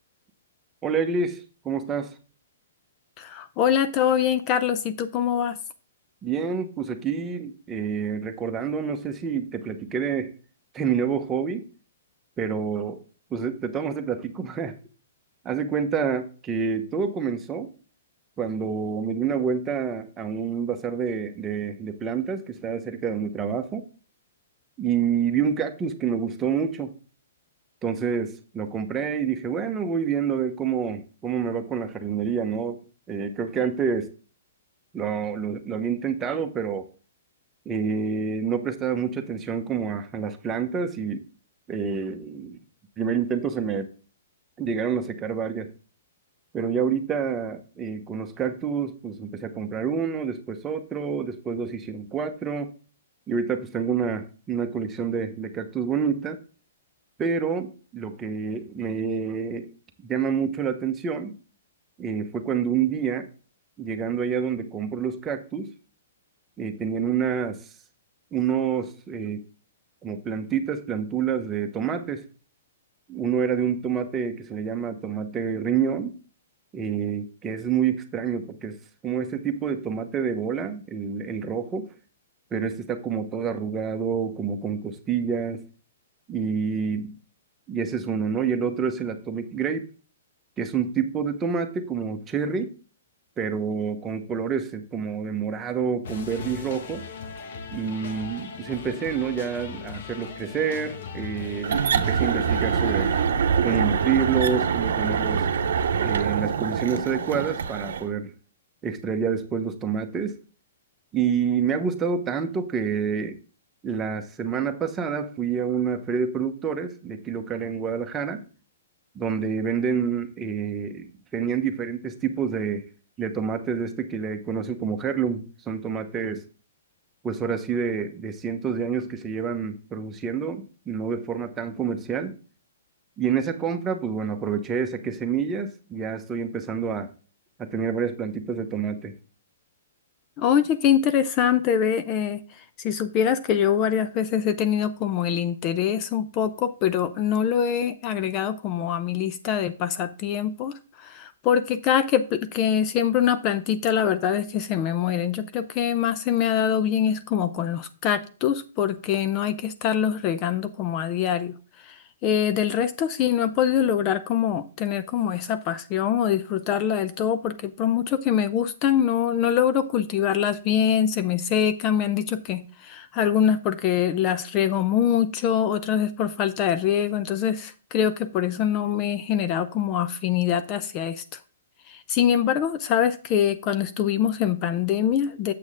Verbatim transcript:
Hola Eglis, ¿cómo estás? Hola, ¿todo bien, Carlos? ¿Y tú cómo vas? Bien, pues aquí eh, recordando, no sé si te platiqué de, de mi nuevo hobby, pero pues de, de todos modos te platico. Haz de cuenta que todo comenzó cuando me di una vuelta a un bazar de, de, de plantas que está cerca de donde trabajo y vi un cactus que me gustó mucho. Entonces lo compré y dije, bueno, voy viendo a ver cómo, cómo me va con la jardinería, ¿no? Eh, creo que antes Lo, lo, lo había intentado, pero eh, no prestaba mucha atención como a, a las plantas y eh, el primer intento se me llegaron a secar varias. Pero ya ahorita eh, con los cactus, pues empecé a comprar uno, después otro, después dos hicieron cuatro. Y ahorita pues tengo una, una colección de, de cactus bonita, pero lo que me llama mucho la atención eh, fue cuando un día, llegando allá donde compro los cactus, eh, tenían unas, unos eh, como plantitas, plantulas de tomates. Uno era de un tomate que se le llama tomate riñón, eh, que es muy extraño porque es como este tipo de tomate de bola, el, el rojo, pero este está como todo arrugado, como con costillas, y, y ese es uno, ¿no? Y el otro es el Atomic Grape, que es un tipo de tomate como cherry, pero con colores eh, como de morado, con verde y rojo. Y pues empecé, ¿no? Ya a hacerlos crecer, eh, empecé a investigar sobre cómo nutrirlos, cómo tenerlos eh, en las condiciones adecuadas para poder extraer ya después los tomates. Y me ha gustado tanto que la semana pasada fui a una feria de productores de aquí local en Guadalajara, donde venden, eh, tenían diferentes tipos de, de tomates de este que le conocen como heirloom. Son tomates, pues ahora sí, de, de cientos de años que se llevan produciendo, no de forma tan comercial. Y en esa compra, pues bueno, aproveché, saqué semillas, ya estoy empezando a, a tener varias plantitas de tomate. Oye, qué interesante, ve, eh, si supieras que yo varias veces he tenido como el interés un poco, pero no lo he agregado como a mi lista de pasatiempos, porque cada que, pl- que siembro una plantita, la verdad es que se me mueren. Yo creo que más se me ha dado bien es como con los cactus, porque no hay que estarlos regando como a diario. Eh, del resto sí, no he podido lograr como tener como esa pasión o disfrutarla del todo porque por mucho que me gustan, no, no logro cultivarlas bien, se me secan, me han dicho que algunas porque las riego mucho, otras es por falta de riego, entonces creo que por eso no me he generado como afinidad hacia esto. Sin embargo, sabes que cuando estuvimos en pandemia,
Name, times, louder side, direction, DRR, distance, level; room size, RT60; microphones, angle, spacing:
voice 1, 0.8-2.1 6.2-10.3 10.7-11.6 12.4-13.0 13.3-14.7 15.4-17.7 18.4-23.8 24.8-26.9 27.8-32.8 33.1-34.1 34.9-36.9 37.6-41.2 41.7-42.6 43.0-43.9 44.6-45.7 46.5-52.7 53.3-56.4 57.2-59.7 60.0-61.4 62.0-63.3 63.8-65.7 66.6-67.6 68.3-69.4 70.0-72.2 73.1-76.2 76.7-78.8 79.0-81.9 82.5-85.6 86.3-87.1 87.7-89.9 90.6-92.7 93.4-97.1 97.7-103.1 103.6-105.4 106.0-108.3 108.8-110.4 111.1-113.4 113.8-118.4 119.1-122.9 123.2-126.4 127.2-132.4 133.2-137.1 137.6-139.1, right 6 dB, 15° right, 6 dB, 1.0 m, -28 dB
voice 2, 3.2-5.6 140.4-181.2 181.9-185.5, left 9 dB, 30° left, 11 dB, 0.5 m, -24 dB
sound 1, 96.0-103.2, left 6 dB, 60° left, 1.1 m, -39 dB
sound 2, 101.6-108.1, right 7 dB, 70° right, 0.8 m, -24 dB
7.5 x 6.3 x 3.6 m, 0.36 s
hypercardioid pair, 145°, 0 cm